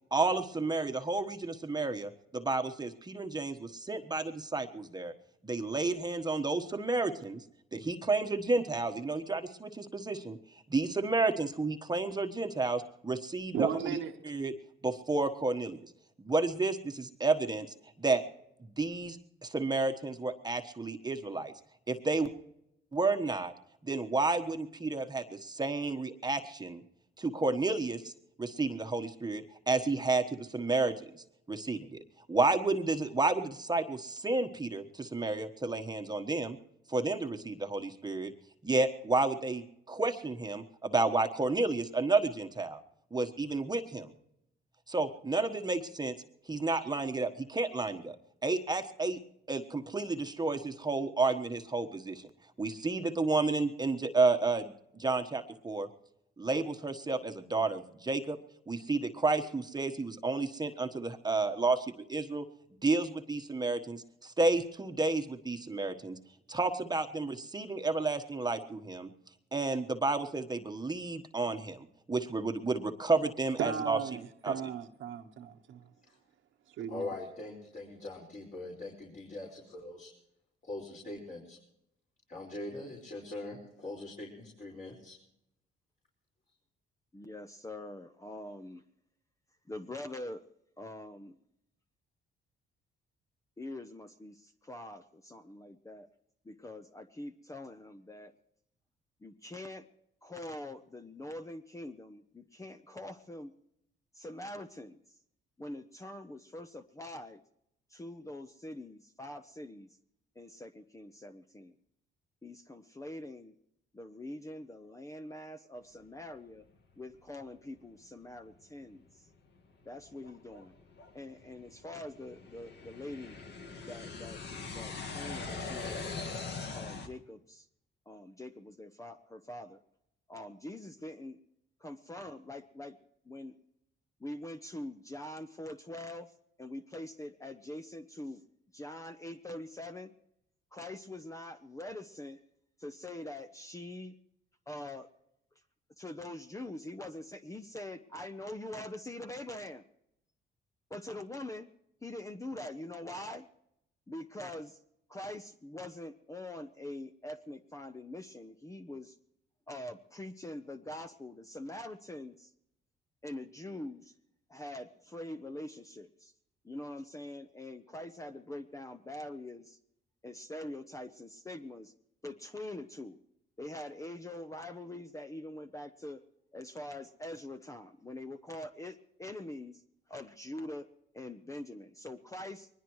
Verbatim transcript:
all of Samaria, the whole region of Samaria, the Bible says Peter and James was sent by the disciples there. They laid hands on those Samaritans that he claims are Gentiles, even though he tried to switch his position. These Samaritans, who he claims are Gentiles, received the Holy Spirit before Cornelius. What is this? This is evidence that these Samaritans were actually Israelites. If they were not, then why wouldn't Peter have had the same reaction to Cornelius receiving the Holy Spirit as he had to the Samaritans receiving it? Why wouldn't the, why would the disciples send Peter to Samaria to lay hands on them for them to receive the Holy Spirit? Yet why would they question him about why Cornelius, another Gentile, was even with him? So none of it makes sense. He's not lining it up. He can't line it up. Eight, Acts eight uh, completely destroys his whole argument, his whole position. We see that the woman in, in uh, uh, John chapter four labels herself as a daughter of Jacob. We see that Christ, who says he was only sent unto the uh, lost sheep of Israel, deals with these Samaritans, stays two days with these Samaritans, talks about them receiving everlasting life through him, and the Bible says they believed on him, which would, would have recovered them time, as lost sheep. Time, time, time, time. All right, thank, thank you, Tom Keeper, and thank you, D. Jackson, for those closing statements. Now, Jada, it's your turn. Closing statements, three minutes. Yes, sir. Um, the brother um, ears must be clogged or something like that, because I keep telling him that you can't call the Northern Kingdom, you can't call them Samaritans. When the term was first applied to those cities, five cities in Second Kings seventeen, he's conflating the region, the landmass of Samaria with calling people Samaritans. That's what he's doing. And and as far as the, the, the lady that that, that came to uh, Jacob's, um, Jacob was their fa- her father. Um, Jesus didn't confirm, like like when we went to John four twelve and we placed it adjacent to John eight thirty-seven. Christ was not reticent to say that she, uh, to those Jews, he wasn't saying, he said, I know you are the seed of Abraham. But to the woman, he didn't do that. You know why? Because Christ wasn't on a ethnic finding mission. He was uh, preaching the gospel. The Samaritans and the Jews had frayed relationships. You know what I'm saying? And Christ had to break down barriers and stereotypes and stigmas between the two. They had age-old rivalries that even went back to as far as Ezra time, when they were called enemies of Judah and Benjamin. So Christ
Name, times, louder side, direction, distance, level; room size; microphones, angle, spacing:
voice 1, 0.1-5.1 5.4-7.4 7.7-10.4 10.7-13.7 14.2-14.5 14.8-15.9 16.2-17.7 18.0-18.2 18.6-21.5 21.9-22.3 22.9-23.5 23.8-26.8 27.2-28.1 28.4-32.0 32.3-36.6 36.9-38.3 38.6-42.8 43.1-44.1 44.9-46.1 46.5-48.2 48.4-49.2 49.5-52.3 52.6-55.9 56.4-58.4 58.7-62.4 62.8-66.2 66.5-69.1 69.5-74.0 74.4-74.5, right 3 dB, 20° right, 1.3 m, -31 dB
voice 2, 13.5-14.1 73.6-75.9 76.7-77.1, right 8 dB, 80° right, 1.3 m, -36 dB
voice 3, 76.9-80.1 80.6-81.6 82.3-85.1, left 2 dB, 40° left, 5.1 m, -42 dB
voice 4, 87.1-88.8 89.7-90.4 90.8-91.4 93.6-96.1 96.4-98.3 99.2-99.8 100.2-103.5 104.1-105.0 105.6-107.4 107.9-109.9 110.4-111.7 112.4-113.6 113.9-116.6 117.0-119.3 119.8-120.7 121.1-123.4 123.8-124.4 124.7-126.1 126.7-127.7 128.1-129.8 130.3-131.4 131.8-133.0 133.2-133.6 134.2-136.3 136.6-138.4 138.7-140.1 140.7-142.4 142.8-144.1 144.7-145.1 146.0-149.8 150.9-151.7 152.0-153.5 154.1-154.8 155.1-159.2 159.7-162.5 163.2-164.1 164.5-166.3 166.6-169.8 170.2-171.9 172.2-173.2 173.6-176.2 176.5-179.8 180.1-180.9 181.1-182.7, left 1 dB, 15° left, 0.9 m, -44 dB
sound 1, 118.2-118.4 118.9-119.0 119.7-127.1, left 4 dB, 60° left, 2.0 m, -42 dB
22.5 x 20.5 x 3.2 m
cardioid pair, 90°, 20 cm